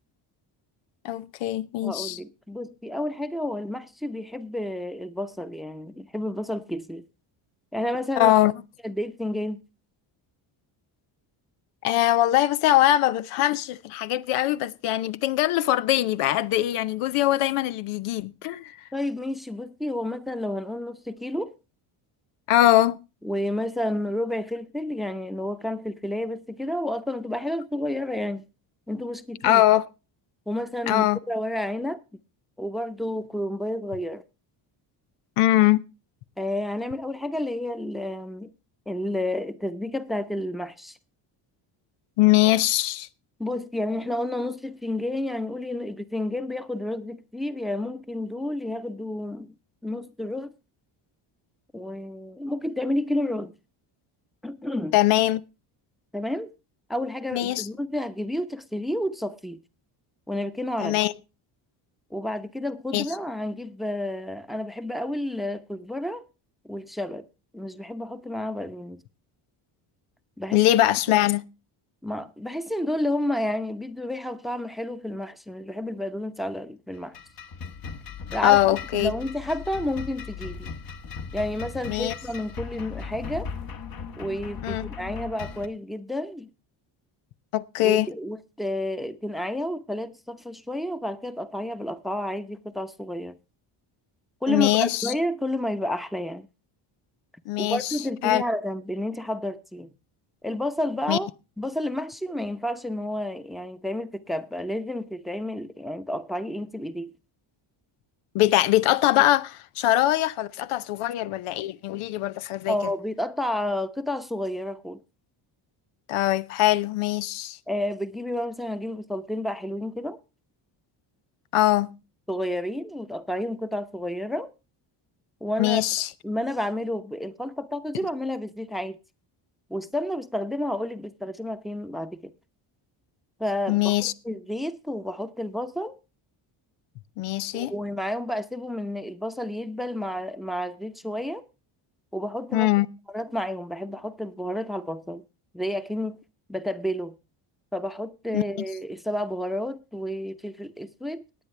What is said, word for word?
اوكي هقول ماشي. لك بصي، اول حاجه هو المحشي بيحب البصل، يعني بيحب البصل كتير. يعني مثلا اه. قد ايه بتنجان؟ آه والله بصي، هو انا ما بفهمش في الحاجات دي قوي، بس يعني بتنجان لفردين يبقى قد ايه؟ يعني جوزي هو دايما اللي بيجيب. طيب ماشي، بصي هو مثلا لو هنقول نص كيلو، اه. ومثلا ربع فلفل، يعني اللي هو كام فلفلايه بس كده، واصلا بتبقى حاجه صغيره يعني، انتوا مش كتير. اه. ومثلا اه. ربع ورق عنب، وبرده كرنبايه صغيره. امم. آه هنعمل اول حاجه اللي هي ال- ال- التسبيكه بتاعت المحشي. ماشي. بص يعني احنا قلنا نص فنجان، يعني قولي إن البتنجان بياخد رز كتير، يعني ممكن دول ياخدوا نص رز، وممكن تعملي كيلو رز. تمام. تمام. اول حاجه ماشي. الرز هتجيبيه وتغسليه وتصفيه ونركنه على جنب. تمام. وبعد كده ماشي. الخضره هنجيب، آه، انا بحب قوي الكزبره والشبت، مش بحب احط معاها بقدونس. بحس ليه بقى اشمعنى؟ ما بحس ان دول اللي هم يعني بيدوا ريحه وطعم حلو في المحشي، مش بحب البقدونس على في المحشي. اه. عارفه اوكي. لو انت حابه ممكن تجيبي، يعني مثلا فلفله ماشي. من كل حاجه، مم. وتنقعيها بقى كويس جدا، اوكي. وتنقعيها وتخليها تتصفى شويه، وبعد كده تقطعيها بالقطاعه عادي قطع صغيره. كل ما يبقى ماشي. صغير كل ما يبقى احلى يعني. وبرده ماشي. تركنيه حلو. على جنب ان انت حضرتيه. البصل بقى، ماشي. البصل المحشي ما ينفعش ان هو يعني يتعمل في الكبه، لازم تتعمل يعني تقطعيه انت بايديك. بتاع بيتقطع بقى شرايح ولا بيتقطع صغير ولا ايه؟ يعني قولي لي برضه حاجه زي اه كده. بيتقطع قطع صغيره خالص. طيب حلو ماشي. آه بتجيبي بقى مثلا، هتجيبي بصلتين بقى حلوين كده اه. صغيرين، وتقطعيهم قطع صغيره. وانا ماشي. ما انا بعمله ب- الخلطه بتاعته دي بعملها بالزيت عادي، والسمنه بستخدمها، هقولك بستخدمها فين بعد كده. فبحط ماشي. الزيت وبحط البصل، ماشي. ومعاهم بقى اسيبهم ان البصل يدبل مع مع الزيت شويه. وبحط مثلا امم. بهارات معاهم، بحب احط البهارات على البصل زي اكني بتبله. فبحط ماشي. آه، السبع بهارات وفلفل اسود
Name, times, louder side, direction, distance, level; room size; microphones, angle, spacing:
voice 1, 1.0-2.2 8.2-8.6 11.8-18.8 22.5-23.0 29.4-29.8 30.9-31.2 35.4-35.8 42.2-43.1 54.9-55.4 57.3-57.7 60.8-61.1 62.9-63.1 70.5-71.4 78.4-79.1 81.9-82.1 84.6-84.9 87.5-88.1 94.5-95.1 97.5-98.4 101.1-101.2 108.3-112.8 116.1-117.6 121.5-121.9 125.6-126.1 133.7-134.1 137.2-137.7 142.5-142.9 148.3-148.4, left 14 dB, 85° left, 0.7 m, -22 dB
voice 2, 1.8-7.0 7.7-8.3 8.8-9.6 18.9-21.5 23.2-28.5 28.9-29.6 30.5-32.0 32.6-34.2 36.4-38.5 38.9-41.0 43.4-49.5 49.8-50.5 51.7-53.5 54.4-55.0 56.1-56.5 56.9-59.6 60.3-61.0 62.1-66.3 66.7-67.2 67.5-69.0 70.4-70.6 72.0-77.2 78.3-78.6 78.9-80.7 81.3-83.5 84.2-86.5 87.8-93.4 94.4-96.5 97.6-99.9 100.4-101.3 101.6-107.1 112.7-115.0 117.7-120.2 122.3-124.5 125.4-125.8 126.2-129.0 129.7-132.3 133.4-136.0 137.5-141.5 142.1-142.7 143.1-145.2 145.5-146.2 146.5-147.2 147.7-151.2, left 1 dB, ahead, 0.8 m, -30 dB
sound 1, 76.9-85.7, left 6 dB, 45° left, 1.3 m, -38 dB
18.0 x 9.2 x 3.3 m
cardioid pair, 95°, 50 cm